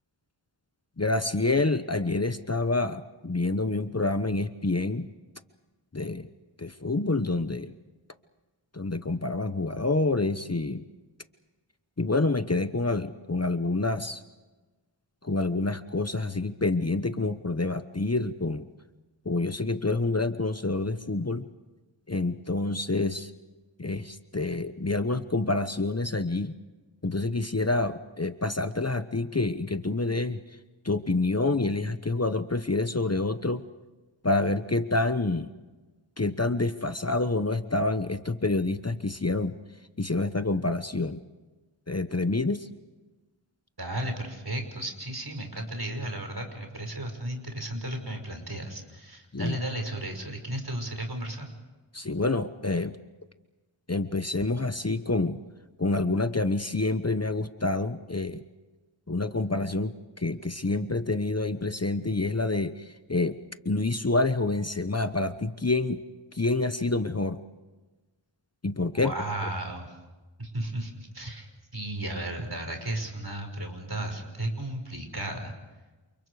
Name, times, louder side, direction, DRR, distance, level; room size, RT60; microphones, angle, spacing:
voice 1, 1.0-5.1 5.9-6.3 6.6-7.7 8.7-10.8 12.0-14.2 15.2-18.6 19.3-21.4 22.1-23.3 23.8-26.5 27.0-30.4 30.8-33.6 34.2-35.5 36.2-39.5 40.0-41.2 41.9-42.7 49.3-49.6 51.9-52.9 53.9-55.4 55.8-58.4 59.1-62.7 63.1-63.4 63.6-66.0 66.3-67.4 68.6-69.1, left 2 dB, 30° left, 10 dB, 1.0 m, -27 dB
voice 2, 43.8-51.5 68.9-70.0 70.4-75.6, right 1 dB, 50° right, 4 dB, 5.7 m, -34 dB
29.5 x 28.5 x 4.9 m, 1.2 s
wide cardioid pair, 50°, 47 cm